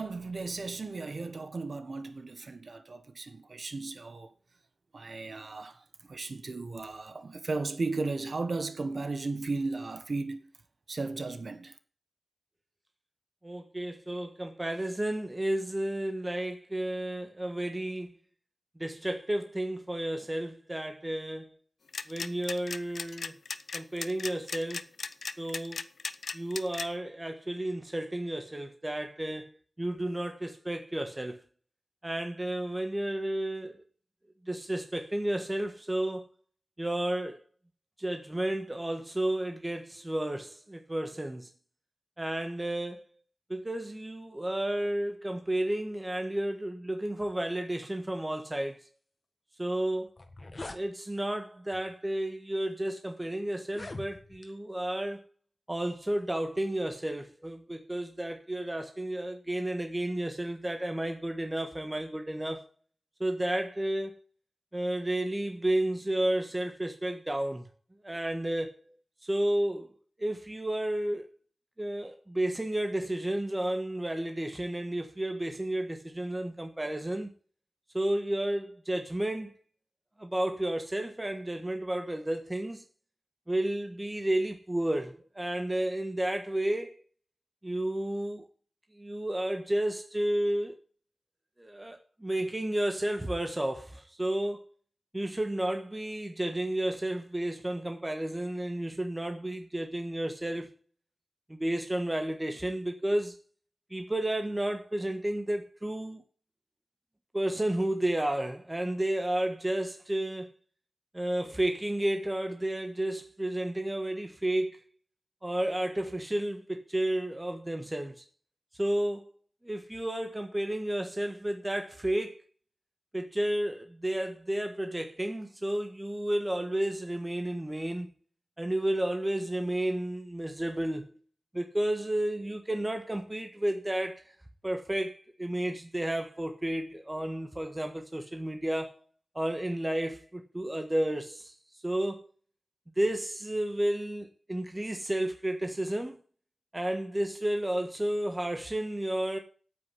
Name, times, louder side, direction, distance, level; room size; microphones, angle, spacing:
voice 1, 0.0-4.3 4.9-5.8 6.1-10.5 10.9-11.7, right 3 dB, 60° right, 1.3 m, -35 dB
voice 2, 13.4-18.1 18.8-21.5 22.1-23.3 23.7-24.8 25.4-25.8 26.3-29.5 29.8-31.4 32.0-33.8 34.5-36.3 36.8-37.4 38.0-41.5 42.2-43.0 43.5-48.8 49.6-50.1 50.7-55.2 55.7-62.6 63.2-64.2 64.7-67.7 68.0-68.7 69.2-69.9 70.2-71.3 71.8-77.3 77.9-79.5 80.2-82.8 83.5-87.0 87.6-88.4 88.9-90.7 91.6-94.6 95.1-100.7 101.5-103.4 103.9-106.2 107.3-110.5 111.1-114.8 115.4-118.2 118.8-119.2 119.6-122.4 123.1-128.1 128.6-131.1 131.5-134.2 134.6-139.0 139.3-141.5 141.8-142.3 143.0-146.2 146.7-149.4, right 1 dB, 20° right, 1.4 m, -32 dB
sound 1, 21.9-26.8, left 5 dB, 85° left, 0.7 m, -36 dB
sound 2, 50.1-50.8 51.7-51.9 52.6-52.7 53.6-54.5, left 2 dB, 35° left, 1.5 m, -43 dB
9.3 x 8.5 x 7.5 m
wide cardioid pair, 90°, 0 cm